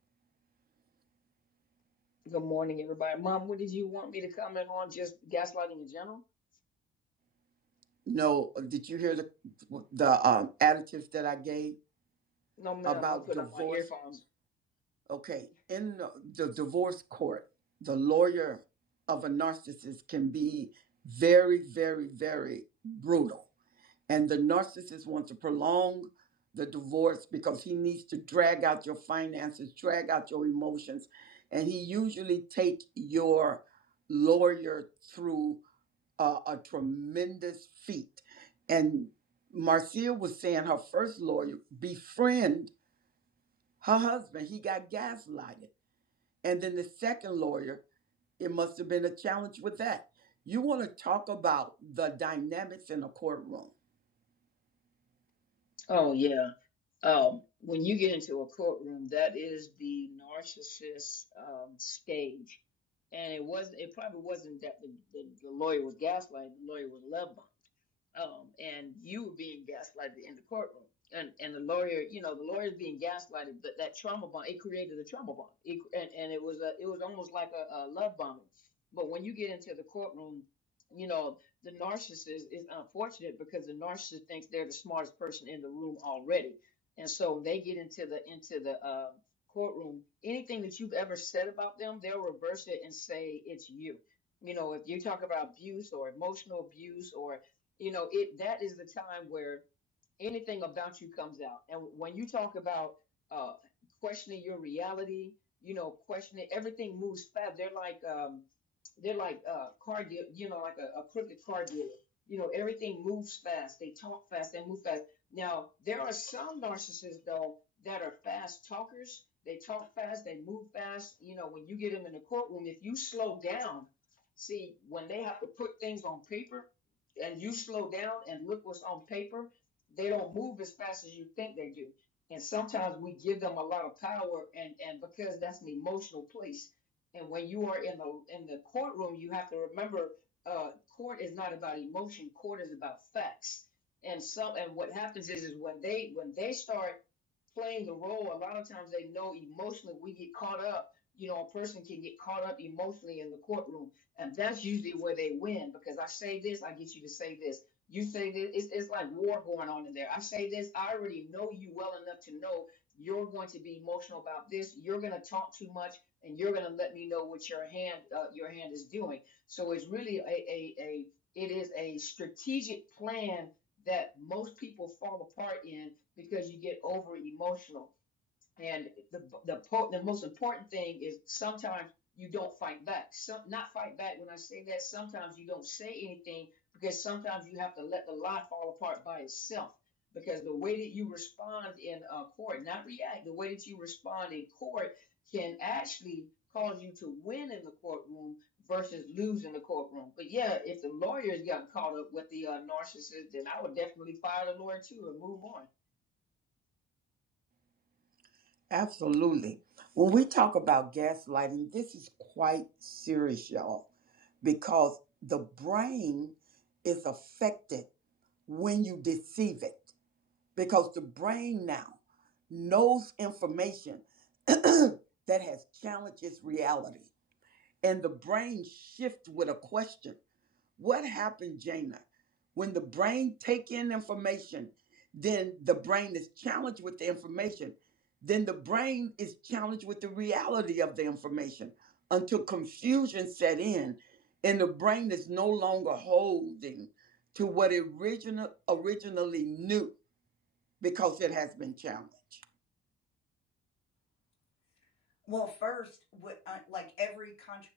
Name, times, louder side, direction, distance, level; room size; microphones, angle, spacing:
voice 1, 2.3-6.2 12.6-14.2 55.9-56.5 57.0-62.6 63.1-67.5 68.1-70.8 71.1-78.4 78.9-80.4 80.9-81.3 81.6-86.6 87.0-89.1 89.5-94.0 94.4-97.4 97.8-99.6 100.2-102.9 103.3-103.6 104.0-105.3 105.6-108.4 109.0-112.0 112.3-115.0 115.3-117.6 117.8-123.9 124.4-126.6 127.2-129.5 129.9-131.9 132.3-136.7 137.1-140.2 140.4-143.6 144.0-147.0 147.6-150.9 151.2-153.9 154.2-157.6 157.9-162.7 163.0-171.1 171.4-173.5 173.9-177.9 178.6-181.9 182.2-186.5 186.8-189.7 190.1-196.3 196.5-198.4 198.7-205.7, left 5 dB, 45° left, 0.9 m, -38 dB
voice 2, 8.1-9.2 9.7-11.7 12.9-13.8 15.1-17.4 17.8-18.6 19.1-20.7 21.0-23.4 24.1-26.1 26.5-33.6 34.1-35.6 36.2-37.6 37.8-38.0 38.3-39.1 39.5-42.7 43.8-45.5 46.4-47.8 48.4-50.0 50.5-53.6 208.7-212.1 212.4-213.8 214.4-214.9 215.2-216.3 216.8-217.8 218.5-219.7 220.6-221.9 222.5-224.0 224.5-224.9 225.3-227.0 227.8-230.1 230.8-232.0 232.6-234.7 235.1-237.7 238.2-241.7 242.1-243.9 244.4-246.9 247.4-249.9 250.8-252.1, right 7 dB, 50° right, 0.8 m, -31 dB
voice 3, 255.3-257.7, left 6 dB, 90° left, 3.6 m, -38 dB
10.0 x 5.6 x 3.4 m
cardioid pair, 90°, 20 cm